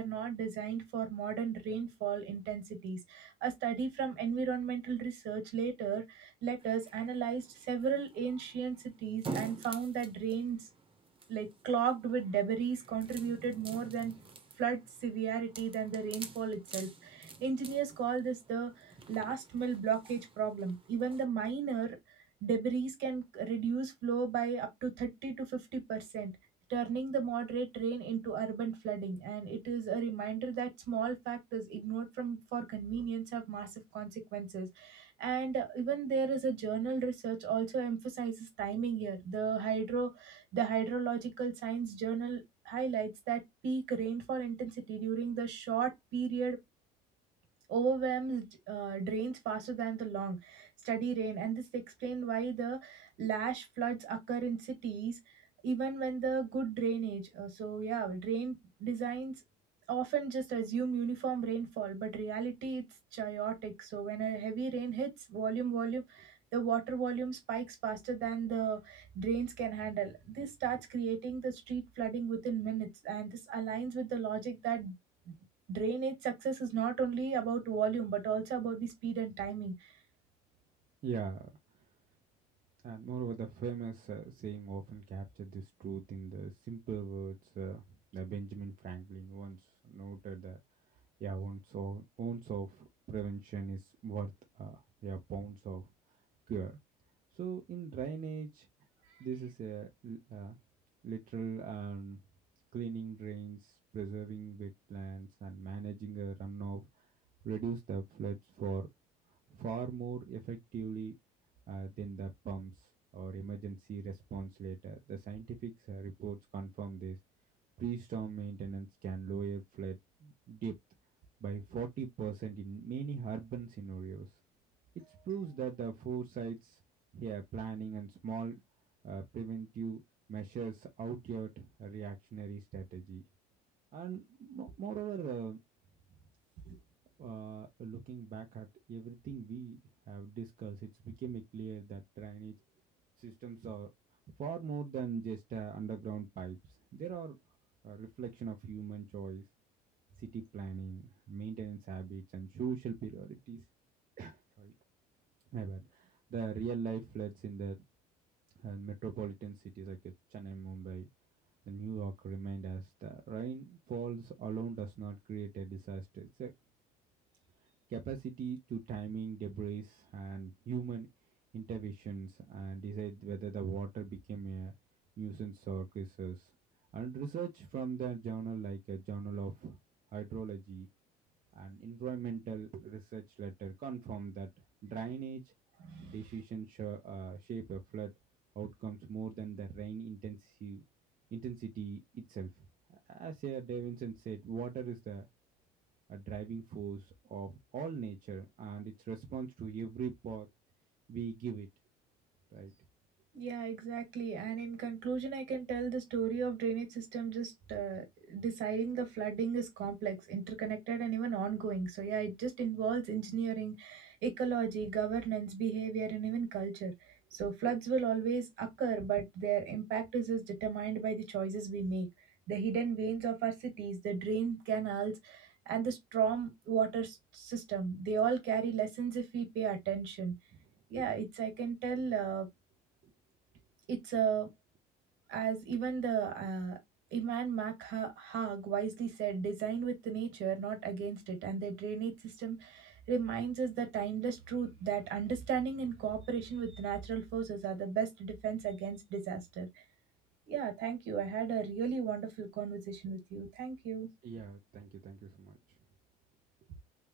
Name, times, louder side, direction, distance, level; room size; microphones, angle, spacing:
voice 1, 0.0-10.7 11.3-14.1 14.6-22.0 22.4-26.3 26.7-46.6 47.7-59.4 59.9-62.8 63.1-74.9 75.3-75.4 75.7-79.9 136.7-136.8 185.9-186.2 203.3-222.1 222.5-230.3 230.9-232.5 233.9-234.5 235.3-236.8 237.1-249.8 250.5-254.1, right 7 dB, 70° right, 2.1 m, -35 dB
sound 1, 6.6-21.2, right 4 dB, 25° right, 1.3 m, -49 dB
voice 2, 81.0-81.5 82.8-87.8 88.1-90.6 91.2-95.9 96.5-96.8 97.3-98.7 99.2-100.6 101.0-102.2 102.7-106.9 107.4-108.9 109.5-111.1 111.7-117.2 117.8-120.7 121.4-124.4 124.9-126.8 127.1-128.6 129.0-130.0 130.3-133.2 133.9-135.6 137.2-139.8 140.1-142.5 143.2-143.9 144.4-147.4 147.8-149.4 150.2-151.0 151.3-153.6 154.2-154.7 155.5-157.8 158.6-161.1 161.7-166.5 167.9-171.1 171.5-174.7 175.2-176.5 176.9-179.8 180.1-180.9 181.6-184.5 184.8-185.5 186.0-188.1 188.6-190.8 191.3-195.3 196.1-200.5 201.1-201.7 202.5-202.7 254.2-255.6, right 6 dB, 45° right, 0.9 m, -41 dB
3.8 x 3.3 x 2.9 m
supercardioid pair, 80°, 20 cm